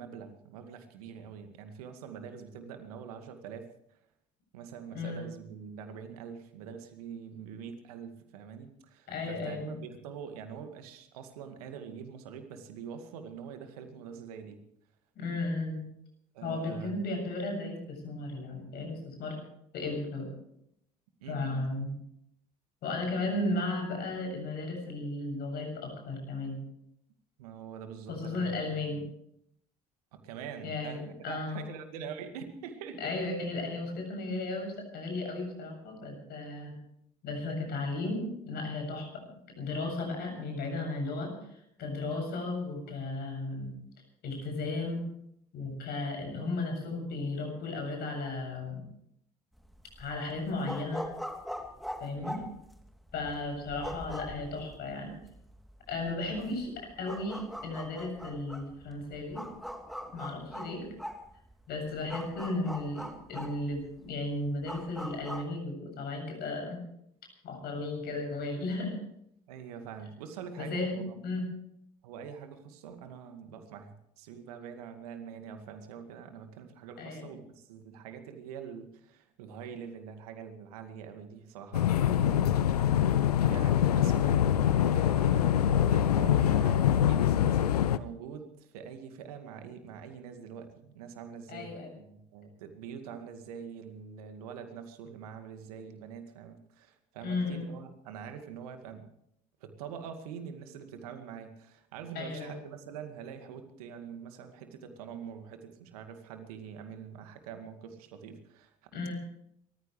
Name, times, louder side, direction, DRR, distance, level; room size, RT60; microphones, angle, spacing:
voice 1, 0.0-4.0 4.5-14.6 16.3-17.0 21.2-21.8 27.4-29.0 30.1-33.1 52.2-52.5 56.3-56.7 69.5-71.5 72.0-85.6 85.9-99.1 99.6-108.9, right 7 dB, 75° right, 7 dB, 2.1 m, -45 dB
voice 2, 4.9-5.3 9.1-9.8 15.2-15.8 16.4-19.4 19.7-20.3 21.3-21.9 22.8-26.6 28.1-29.0 30.6-31.0 31.2-31.6 33.0-36.7 37.2-39.2 39.5-43.7 44.2-45.1 45.5-48.8 50.0-51.1 52.0-52.4 53.1-55.2 55.9-59.4 60.1-60.9 61.7-66.8 67.4-69.0 70.6-71.5 77.0-77.2 91.5-91.9 97.2-97.7 102.1-102.5 108.9-109.1, left 2 dB, 55° left, 3 dB, 7.6 m, -35 dB
sound 1, 49.6-65.4, equal, ahead, 3.1 m, -42 dB
sound 2, 81.7-88.0, left 10 dB, 85° left, 0.6 m, -24 dB
28.5 x 14.5 x 3.3 m, 0.74 s
hypercardioid pair, 60°, 19 cm